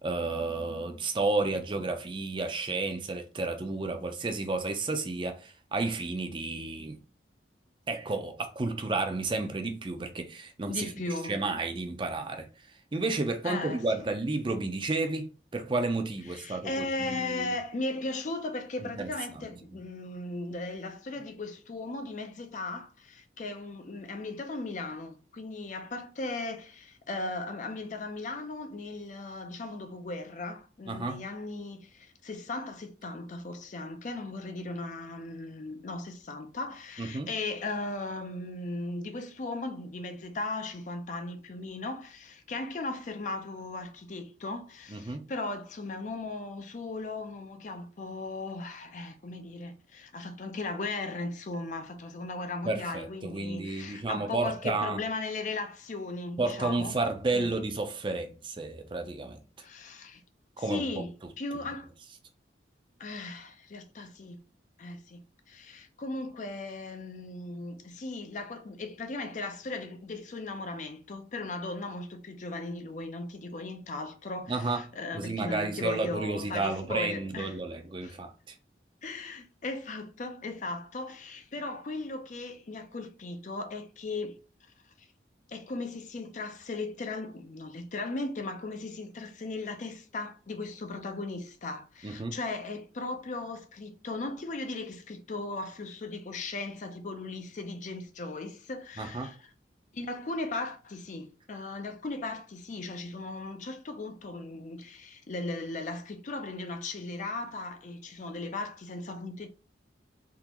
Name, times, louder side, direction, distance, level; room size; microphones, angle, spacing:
voice 1, 0.0-7.0 7.9-12.5 12.9-17.6 18.8-19.4 30.9-31.2 37.0-37.3 44.9-45.2 52.6-55.0 56.4-59.4 60.6-61.0 74.5-74.8 75.1-78.5 92.0-92.3 99.0-99.3, right 3 dB, 30° right, 0.5 m, -32 dB
voice 2, 10.7-11.4 13.4-14.1 16.3-57.0 57.3-57.5 59.6-60.2 60.6-61.9 63.0-64.4 64.8-65.2 65.5-77.5 78.0-78.2 79.0-84.4 85.5-99.4 99.9-109.5, left 2 dB, 45° left, 0.5 m, -37 dB
3.6 x 2.4 x 3.0 m
head